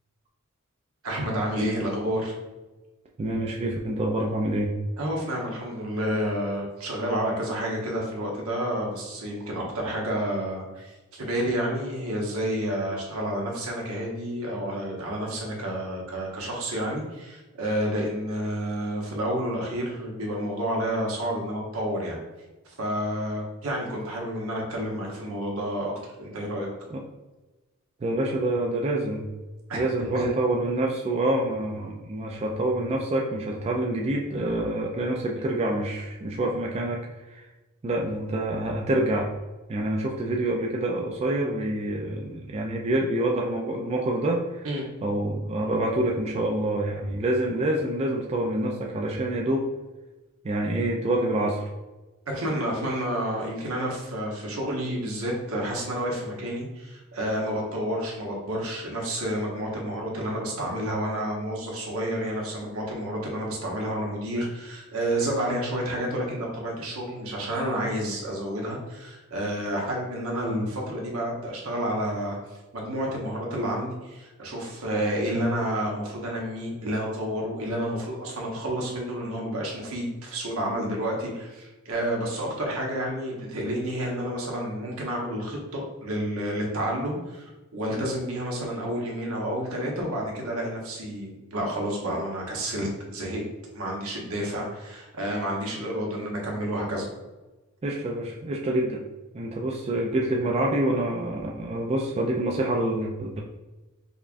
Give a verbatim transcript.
أحمد، عامل إيه الأخبار؟ تمام يا شريف، انت اخبارك عامل ايه؟ أهو في نعمة الحمد لله. شغال على كذا حاجة كده في الوقت ده، بس يمكن أكتر حاجة في بالي يعني هي إزاي أشتغل على نفسي أنا كهادي، أو على نفسي أنا ك... ك... كشخص يعني. آه، لأن آه، في الأول والأخير بيبقى الموضوع عليا صعب إن أنا أتطور يعني. ف يعني كنت حابب إن أنا أتكلم معاك في الموضوع ده أكتر. أنت إيه رأيك؟ لا، ده يا باشا، ده ده لازم لازم الواحد يطور من نفسه. اه ما- مش هتطور من نفسك، مش هتتعلم جديد، آه، هتلاقي نفسك بترجع، مش مش واقف في مكانك. لا، ده انت هترجع. يعني انا شفت فيديو قبل كده قصير بي يعني بي بيوضح الموضوع- الموقف ده، مم. او هبقى ابعته لك ان شاء الله. يعني لازم لازم لازم تطور من نفسك علشان يا دوب يعني ايه تواكب العصر. اتمنى اتمنى. يمكن انا في في شغلي بالذات حاسس ان انا واقف في مكاني. آه، ما بتطورش ما بكبرش. نفس مجموعه المهارات اللي انا بستعملها وانا موظف صغير هي نفس مجموعه المهارات اللي انا بستعملها وانا مدير. آه، زاد عليها شويه حاجات، ولكن ده بطبيعه الشغل، مش عشان انا عايز ازودها. آه، حابب ان انا الفتره دي بقى ابدا اشتغل على مجموعه المهارات اللي عندي. اشوف آه، ايه اللي انا المفروض انميه، إيه اللي انا اطوره، إيه اللي انا المفروض اصلا اتخلص منه لان هو مبقاش مفيد في سوق العمل دلوقتي. آه، بس اكتر حاجه يعني بتقلقني هي ان انا مثلا ممكن اعمل خطه لل- للتعلم، والتزم بيها مثلا اول يومين او اول ثلاثه، وبعد كده الاقي نفسي لا خلاص بقى، ما انا كسلت، زهقت، ما عنديش الدافع، آه، ما عنديش الاراده ان انا اكمل وهكذا. قشطة يا باشا، قشطة جدا. انت بص، جيت لي في ملعبي، وانا بص هديك النصيحة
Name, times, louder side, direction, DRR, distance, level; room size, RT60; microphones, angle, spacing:
voice 1, 1.0-2.3 5.0-22.2 22.8-25.9 26.2-26.7 29.7-29.8 30.1-30.2 44.6-44.8 52.3-72.4 72.7-93.4 93.7-97.1, equal, 75° right, -2 dB, 1.0 m, -30 dB
voice 2, 3.2-4.8 26.9-27.0 28.0-29.3 29.7-37.0 37.3-37.4 37.8-39.3 39.7-44.7 45.0-49.7 50.4-51.6 97.8-99.0 99.3-103.4, right 1 dB, 30° right, -1 dB, 0.3 m, -27 dB
5.3 x 2.3 x 2.5 m, 1.1 s
head